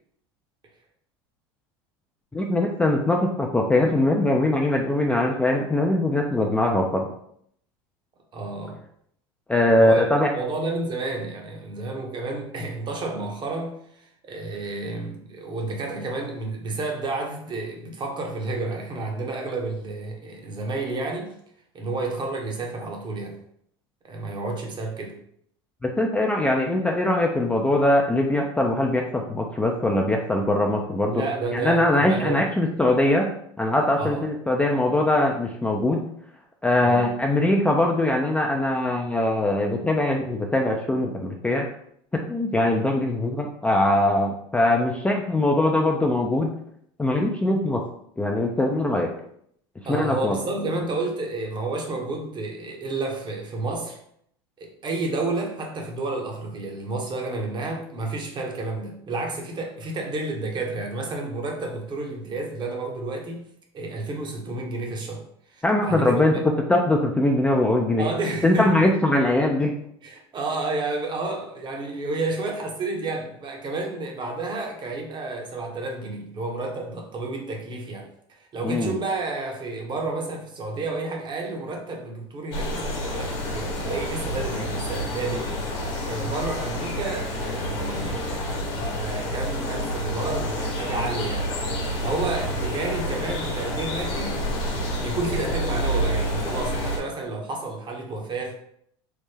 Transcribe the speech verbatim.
احنا لسه بنتناقش في اخلاقيات الناس ومين عمل ومين عمل، فاهم؟ احنا لازم الناس تبقى دماغها وخلاص. آه هو طبعا. الموضوع ده من زمان، يعني من زمان، وكمان انتشر مؤخرا. آه، والدكاترة كمان من بسبب ده عادت بتفكر في الهجرة. يعني احنا عندنا أغلب ال- الزمايل يعني إن هو يتخرج يسافر على طول يعني، آه، ما يقعدش بسبب كده. بس انت ايه رأيك، يعني انت ايه رأيك في الموضوع ده ليه بيحصل؟ وهل بيحصل في مصر بس ولا بيحصل بره مصر برضو؟ لا، ده يعني انا ده انا عايش انا عايش بقاله. في السعودية. انا قعدت عشر سنين في اه. السعودية، الموضوع ده مش موجود. آه، اه. امريكا برضو، يعني انا انا آه، بتابع بتابع الشؤون الامريكيه يعني بدرجه كبيره. آه، فمش شايف الموضوع ده برضو موجود. ما اعرفش ليه في مصر، يعني انت ايه رايك؟ اه، اشمعنى في هو مصر؟ بالظبط زي ما انت قلت، آه، ما هوش موجود آه، الا في في مصر. اي دوله حتى في الدول الافريقيه اللي مصر اغنى منها ما فيش فيها الكلام ده. بالعكس، في تق- في تقدير للدكاتره. يعني مثلا مرتب دكتور الامتياز اللي انا باخده دلوقتي آه، ألفين وستمية جنيه في الشهر. يا عم احمد عندنا في ربنا، انت الم... كنت بتاخده ثلاثمية جنيه و400 جنيه، اه دي... بس انت ما عشتش على الايام دي. اه يعني اه يعني هي شويه اتحسنت يعني، بقى كمان بعدها كان هيبقى سبعة آلاف جنيه اللي هو مرتب ده الطبيب التكليف يعني. لو جيت تشوف امم. بقى في بره مثلا في السعوديه او اي حاجه، اقل مرتب للدكتور هناك مثلا ستة آلاف ريال، تلاقي لسه بدري لسه اعدادي. بره في امريكا يعني بقى كام الف دولار حاجه عاليه يعني. فهو بجانب كمان تقدير مادي، يكون في تقدير معنوي بقى. يعني في مصر حتى مثلا لو حصل حاله وفاه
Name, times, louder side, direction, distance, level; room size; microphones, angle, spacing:
voice 1, 2.3-7.0 9.5-10.3 26.0-31.2 31.5-33.3 33.6-36.0 36.6-41.7 42.3-46.5 47.0-47.8 48.2-49.1 49.9-50.3 65.6-66.3 66.7-68.1 68.4-69.7 78.6-78.9, left 1 dB, 10° left, 0.4 m, -21 dB
voice 2, 8.3-8.8 9.8-10.1 10.3-21.3 21.7-23.4 24.0-25.2 31.1-32.5 34.0-34.3 36.8-37.1 49.8-54.0 54.6-63.5 63.7-65.2 65.5-66.4 68.0-68.7 70.0-78.1 78.5-94.4 95.0-98.5, right 2 dB, 35° right, 0.8 m, -31 dB
sound 1, 82.5-97.0, equal, 80° left, 1.0 m, -28 dB
3.3 x 2.0 x 3.3 m
hypercardioid pair, 95°, 14 cm